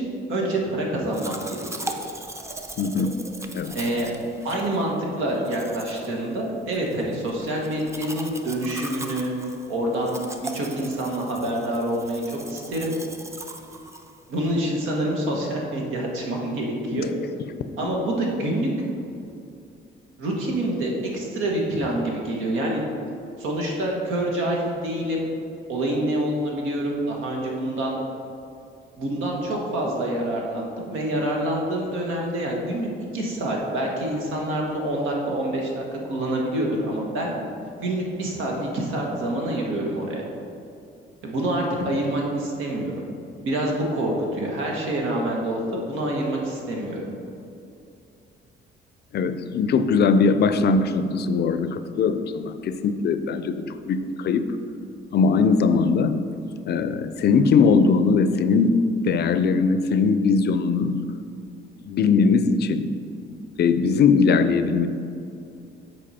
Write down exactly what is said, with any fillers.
önce para kazanmak gerekiyor. Ee, aynı mantıkla yaklaştığında evet hani sosyal medyanın dönüşümünü, oradan birçok insanla haberdar olmayı çok isterim. Bunun için sanırım sosyal medya açmam gerekiyor. Ama bu da günlük rutinimde ekstra bir plan gibi geliyor. Yani sonuçta kör cahil değilim. Olayın ne olduğunu biliyorum. Daha önce bundan bundan çok fazla yararlandım ve yararlandığım dönemde yani günlük iki saat, belki insanlar bunu on dakika on beş dakika kullanabiliyordur ama ben günlük bir saat iki saat zaman ayırıyorum oraya. Bunu artık ayırmak istemiyorum. Biraz bu korkutuyor. Her şeye rağmen de olsa bunu ayırmak istemiyorum. Evet, çok güzel bir başlangıç noktası bu arada. Katılıyorum sana. Kesinlikle bence de çok büyük bir kayıp. Ama aynı zamanda e, senin kim olduğunu ve senin değerlerini, senin vizyonunu bilmemiz için ve bizim ilerleyebilmemiz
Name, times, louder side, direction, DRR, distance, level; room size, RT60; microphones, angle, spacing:
voice 1, 0.0-1.9 3.7-4.1 4.4-9.3 9.7-10.1 10.4-12.9 14.3-17.1 17.8-18.7 20.2-22.9 23.4-25.3 25.7-28.0 29.0-37.3 37.8-40.2 41.2-43.0 43.4-47.0, right 1 dB, 85° right, -1 dB, 1.3 m, -26 dB
Domestic sounds home sounds, 1.1-14.5, right 1 dB, 15° right, 0.6 m, -39 dB
voice 2, 2.8-3.2 3.5-3.7 16.9-17.1 49.1-54.5 55.1-56.2 56.7-58.8 59.0-61.0 61.9-62.9 63.6-64.9, left 5 dB, 55° left, 10 dB, 0.4 m, -20 dB
7.6 x 4.7 x 4.2 m, 2.6 s
cardioid pair, 90°, 20 cm